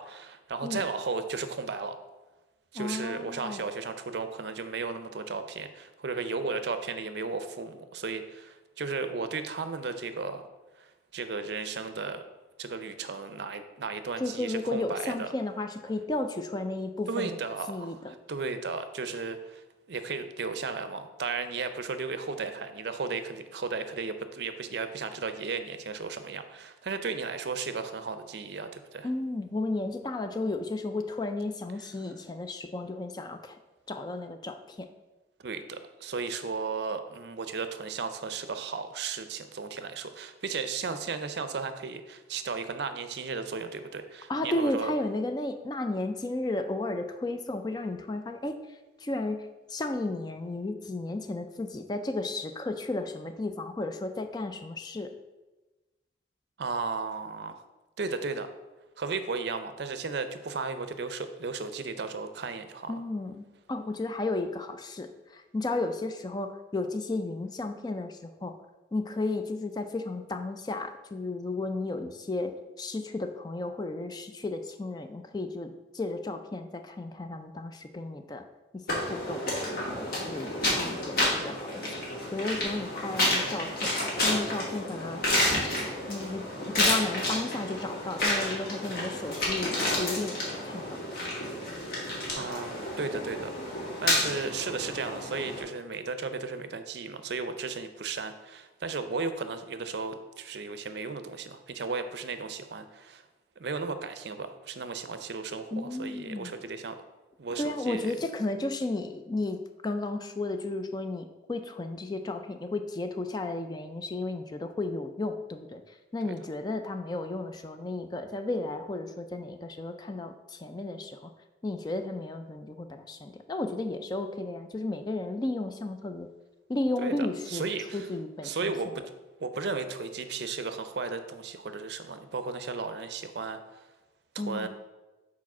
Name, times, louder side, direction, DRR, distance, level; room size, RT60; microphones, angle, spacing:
voice 1, 0.0-2.0 2.7-10.4 10.8-12.2 12.6-15.3 17.1-29.1 32.0-32.1 35.4-44.9 56.6-57.6 58.0-58.5 59.0-63.0 92.4-93.5 94.0-103.2 103.6-107.0 107.4-108.1 116.2-116.3 127.0-128.1 128.4-129.0 129.4-133.8 134.3-134.7, right 4 dB, 60° right, 10 dB, 0.5 m, -35 dB
voice 2, 2.8-3.6 14.2-17.4 17.7-18.0 29.0-33.6 33.9-34.9 44.3-48.6 49.0-55.1 62.9-68.5 68.9-78.4 78.9-82.0 82.3-83.9 84.2-85.2 86.1-90.9 105.7-106.5 107.6-115.8 116.1-121.3 121.6-126.3 126.7-127.7 127.9-128.7 134.4-134.7, left 2 dB, 20° left, 7 dB, 0.3 m, -33 dB
sound 1, 78.9-95.6, left 1 dB, 50° left, 1.9 m, -30 dB
4.8 x 4.1 x 5.9 m, 1.1 s
head